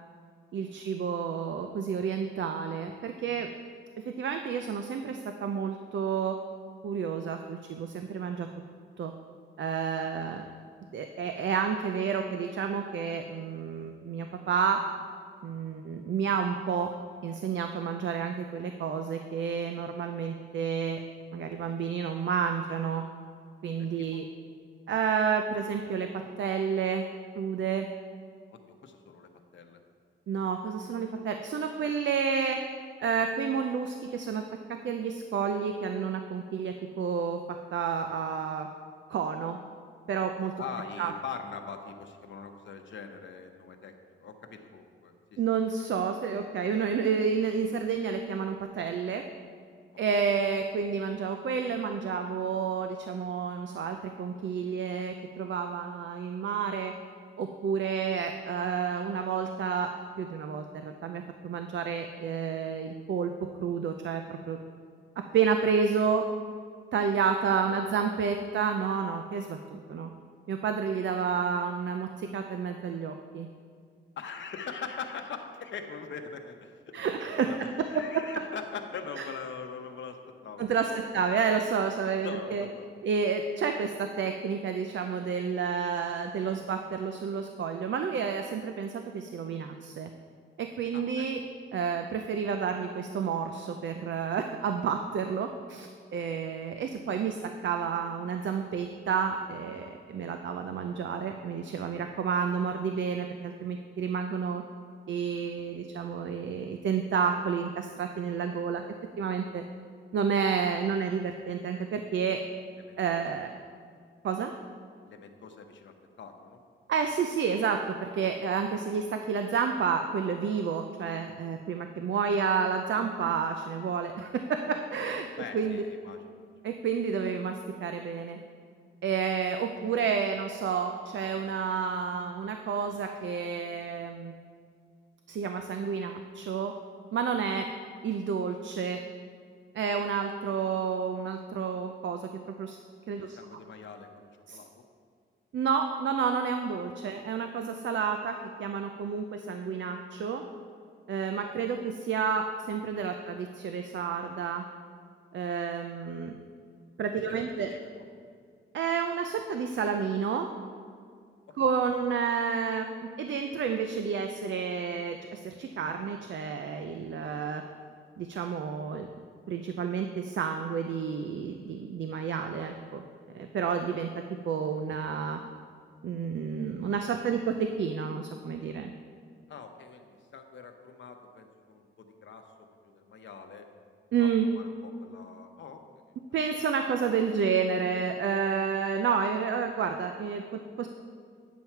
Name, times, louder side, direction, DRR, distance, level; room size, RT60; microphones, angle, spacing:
voice 1, 0.5-3.5 4.0-6.4 6.8-8.5 9.0-9.1 9.6-10.5 10.9-14.8 15.4-16.9 17.2-21.0 21.3-23.0 23.6-24.3 24.9-26.1 26.4-27.0 27.4-27.9 30.3-32.6 33.0-38.7 39.1-39.6 40.1-40.5 41.0-41.1 45.4-49.2 50.0-56.9 57.4-59.9 60.2-63.3 63.6-64.6 65.3-66.2 66.9-70.1 70.5-73.5 76.9-77.6 79.2-79.3 80.6-82.7 83.0-90.1 90.6-91.4 91.7-104.6 105.1-108.8 109.2-109.6 110.1-112.4 113.0-113.5 114.2-114.5 116.9-125.3 125.5-125.8 126.6-128.4 129.0-134.4 135.3-136.7 137.1-137.7 138.0-139.0 139.7-142.3 142.6-142.8 143.1-143.4 144.5-144.6 145.5-148.3 148.6-150.4 151.1-154.6 155.3-156.4 157.0-157.7 158.7-160.5 161.6-167.6 168.2-169.1 169.5-173.0 173.3-174.1 174.4-175.4 176.0-178.9 184.1-184.5 186.3-190.9, right 6 dB, 70° right, 6 dB, 0.5 m, -30 dB
voice 2, 10.0-10.5 23.8-24.2 28.5-29.8 40.6-45.4 50.1-50.3 67.6-68.1 74.2-77.0 77.5-81.2 82.2-83.2 90.9-91.3 112.8-113.5 115.1-116.6 125.3-126.5 143.2-144.8 157.1-157.4 157.7-158.1 179.5-183.7 184.2-186.0, left 6 dB, 75° left, 5 dB, 0.8 m, -43 dB
9.2 x 7.2 x 4.5 m, 2.1 s
wide cardioid pair, 130°, 19 cm